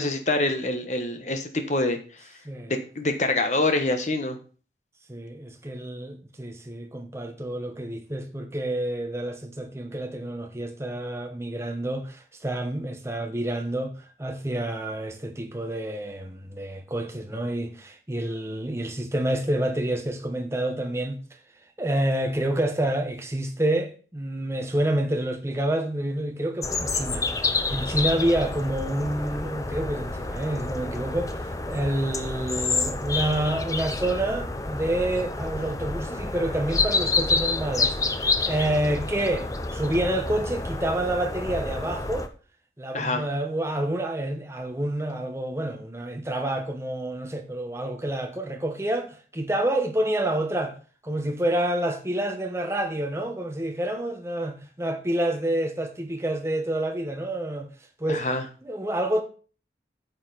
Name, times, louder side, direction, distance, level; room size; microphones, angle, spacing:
voice 1, 0.0-2.0 2.7-4.4 42.9-43.2 58.1-58.4, left 2 dB, 40° left, 1.2 m, -25 dB
voice 2, 5.1-21.4 21.8-42.3 42.8-50.8 51.0-57.7 58.0-58.3 58.6-59.2, right 1 dB, 15° right, 1.0 m, -28 dB
sound 1, 26.6-42.3, left 3 dB, 20° left, 0.6 m, -28 dB
9.2 x 6.4 x 3.9 m
head